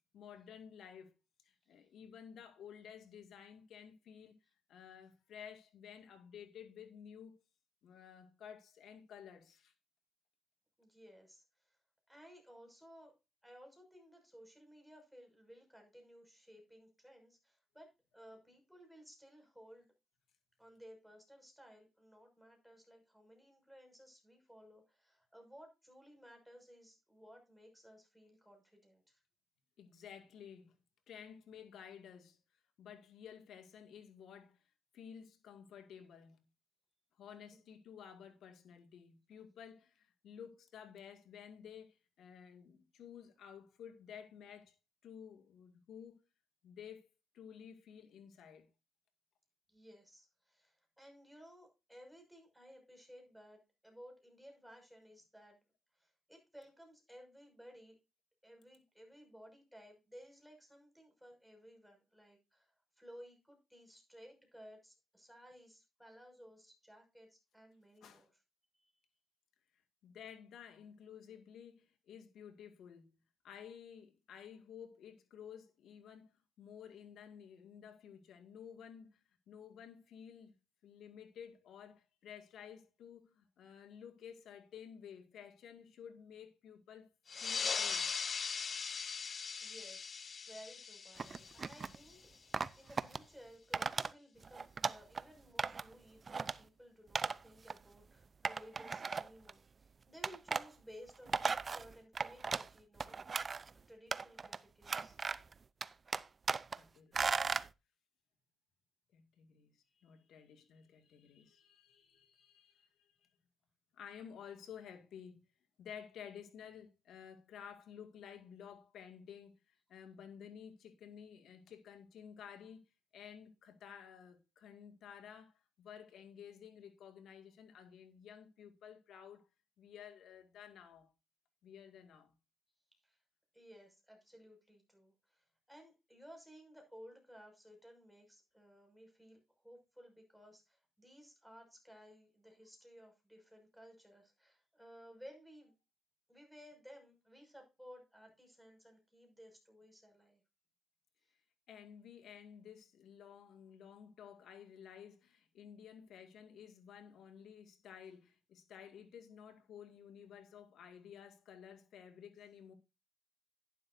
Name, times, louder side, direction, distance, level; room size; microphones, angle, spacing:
voice 1, 0.1-1.1 1.4-4.4 4.7-7.4 7.8-9.7 29.8-30.8 31.1-32.4 32.8-34.6 34.9-36.5 37.2-44.7 45.0-46.2 46.6-47.1 47.3-48.7 68.0-68.3 70.0-73.1 73.4-80.5 80.8-87.1 87.4-88.1 106.8-107.5 109.1-113.3 113.9-115.4 115.8-122.8 123.1-129.5 129.8-131.1 131.6-132.3 151.7-162.7, left 8 dB, 70° left, 2.1 m, -53 dB
voice 2, 10.8-11.8 12.1-13.1 13.4-19.9 20.6-29.2 37.5-37.7 49.7-55.6 55.9-58.0 58.4-68.3 68.8-68.9 89.6-92.2 92.5-103.2 103.9-105.2 133.0-133.2 133.5-139.4 139.6-145.7 146.3-150.4, equal, ahead, 6.1 m, -58 dB
sound 1, 87.3-92.4, left 6 dB, 45° left, 0.4 m, -40 dB
sound 2, 91.2-92.0 92.5-93.2 93.7-94.1 94.4-95.2 95.6-95.9 96.3-96.6 97.2-97.4 97.7-97.8 98.4-99.5 100.2-100.7 101.1-102.7 103.0-103.7 104.1-104.6 104.9-105.5 105.8-106.8 107.1-107.7, right 5 dB, 35° right, 0.6 m, -36 dB
11.5 x 11.0 x 2.6 m
cardioid pair, 90°, 0 cm